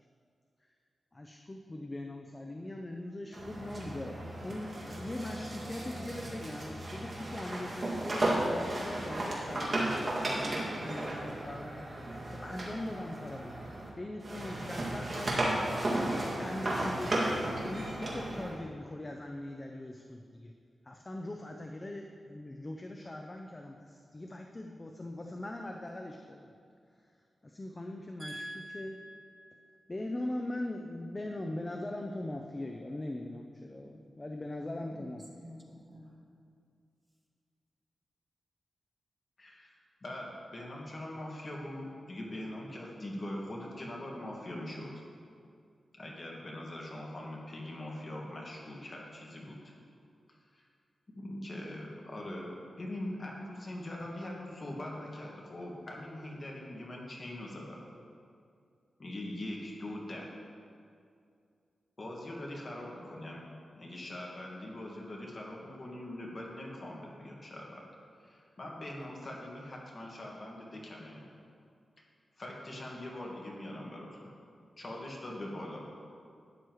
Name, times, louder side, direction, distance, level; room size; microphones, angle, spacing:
voice 1, 1.1-20.5 20.9-26.5 27.4-28.4 28.7-29.0 29.9-35.4, left 1 dB, 20° left, 0.5 m, -41 dB
sound 1, 3.3-13.9 14.2-18.6, right 1 dB, 40° right, 2.1 m, -34 dB
voice 2, 28.2-29.5 35.0-36.2, right 1 dB, 15° right, 1.4 m, -47 dB
voice 3, 39.4-39.7 40.0-44.9 46.0-49.7 50.5-50.7 51.2-57.8 59.0-60.4 62.0-63.4 63.8-67.8 68.2-71.3 72.4-74.3 74.8-75.8, left 1 dB, 35° left, 1.8 m, -42 dB
12.5 x 9.8 x 3.1 m
wide cardioid pair, 130°, 0 cm